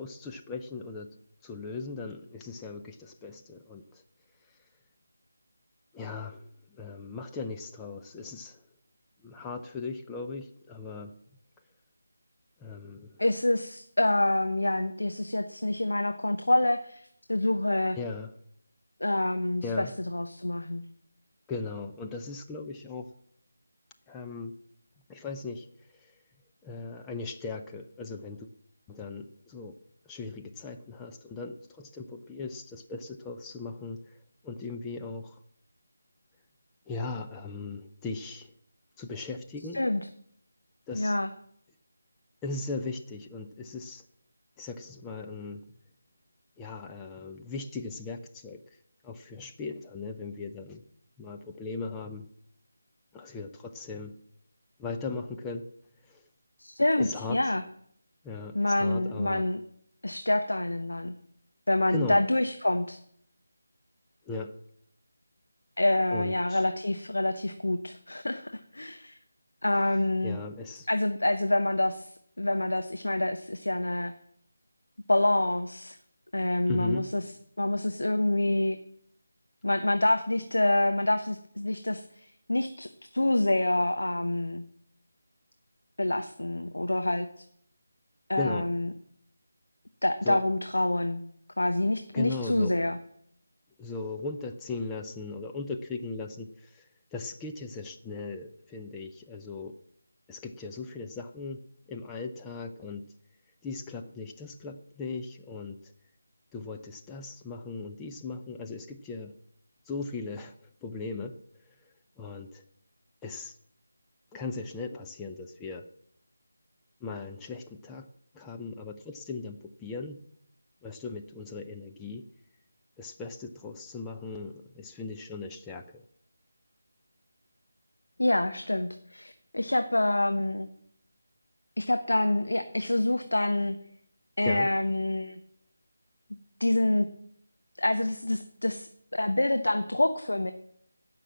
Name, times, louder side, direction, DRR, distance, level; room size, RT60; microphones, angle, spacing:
voice 1, 0.0-4.0 5.9-8.6 9.2-11.1 12.6-13.1 17.9-18.3 19.6-19.9 21.5-23.1 24.1-24.6 25.1-25.7 25.9-26.1 26.6-28.5 28.9-29.8 30.1-34.2 34.4-35.4 36.9-38.5 39.0-39.8 40.9-41.2 42.4-44.0 44.6-45.7 46.6-48.6 49.0-50.8 51.2-52.3 53.1-54.2 54.8-55.7 56.1-56.2 57.0-57.5 58.2-59.5 61.9-62.2 64.3-64.6 66.1-66.7 70.2-70.9 76.7-77.1 88.4-88.7 90.2-90.4 92.1-92.8 93.8-99.7 100.3-103.1 103.6-105.9 106.5-109.4 109.9-111.4 111.7-111.8 112.2-112.6 113.2-113.6 114.3-115.9 117.0-118.1 118.3-120.2 120.8-122.3 123.0-126.0 134.4-134.7, left 3 dB, 10° left, 3 dB, 0.6 m, -38 dB
voice 2, 13.2-18.0 19.0-19.9 20.1-20.8 39.7-40.0 40.9-41.3 56.6-57.6 58.5-59.6 60.0-61.2 61.7-63.0 65.8-69.2 69.6-70.4 70.9-72.1 72.4-74.1 75.1-76.0 76.3-77.2 77.6-78.8 79.6-84.6 86.0-87.3 88.3-88.9 90.0-91.2 91.6-92.9 128.2-130.7 131.8-133.7 134.4-135.4 136.6-137.1 137.8-140.5, left 1 dB, 70° left, 8 dB, 0.9 m, -27 dB
16.5 x 6.0 x 7.4 m, 0.69 s
figure-of-eight pair, 160°, 0 cm